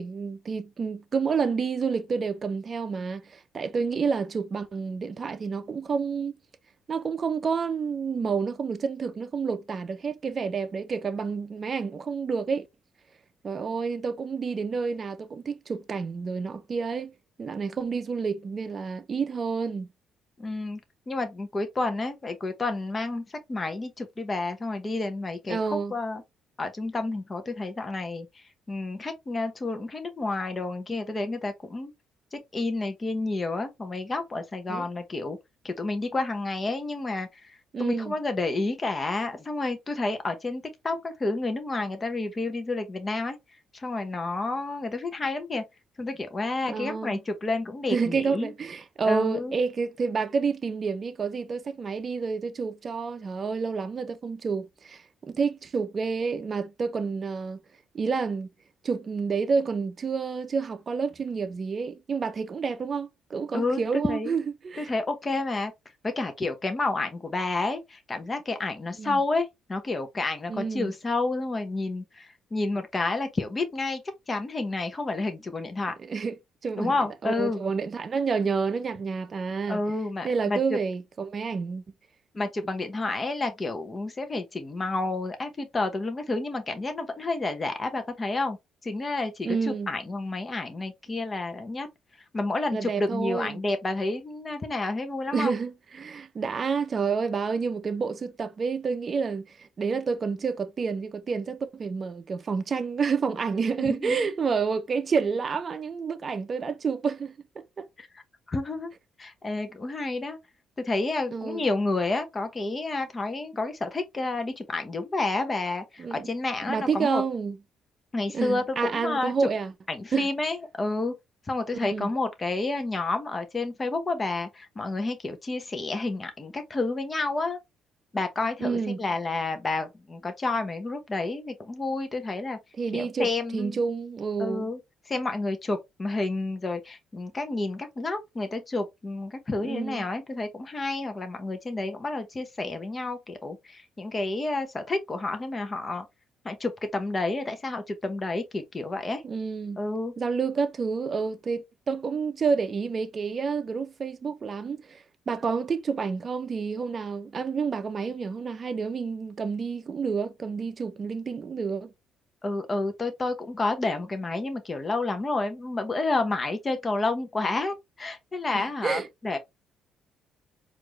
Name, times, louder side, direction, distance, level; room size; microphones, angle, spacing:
voice 1, 0.0-6.3 6.9-12.6 13.4-17.1 17.4-19.9 25.5-25.9 34.7-34.8 37.7-38.1 46.7-47.2 47.9-57.6 57.9-58.5 58.8-64.9 69.0-69.2 70.5-70.9 76.1-76.4 76.6-77.0 77.2-79.8 80.2-81.8 89.5-89.9 92.7-93.6 95.3-107.3 107.8-107.9 111.3-111.6 116.0-116.3 116.7-117.6 118.3-119.7 120.1-120.3 121.7-122.1 128.6-129.0 132.8-134.7 139.6-140.0 149.2-149.8 150.2-161.9 168.5-169.1, right 5 dB, 45° right, 0.5 m, -29 dB
voice 2, 20.4-20.8 21.1-23.2 23.5-26.2 26.6-31.9 32.3-35.4 35.6-43.4 43.7-45.6 46.0-48.5 49.0-49.5 63.5-64.3 64.8-65.7 66.0-74.0 74.3-75.9 76.8-77.6 79.7-80.8 82.3-88.6 88.8-91.9 92.3-95.5 103.8-104.3 108.0-108.2 108.5-108.9 109.2-110.4 110.8-117.2 118.1-119.3 119.9-121.1 121.5-127.6 128.1-132.6 132.9-133.8 134.4-134.8 135.1-146.0 146.4-149.2 149.8-150.1 162.4-169.4, left 2 dB, 30° left, 0.9 m, -30 dB
4.4 x 2.6 x 3.1 m
supercardioid pair, 70°, 0 cm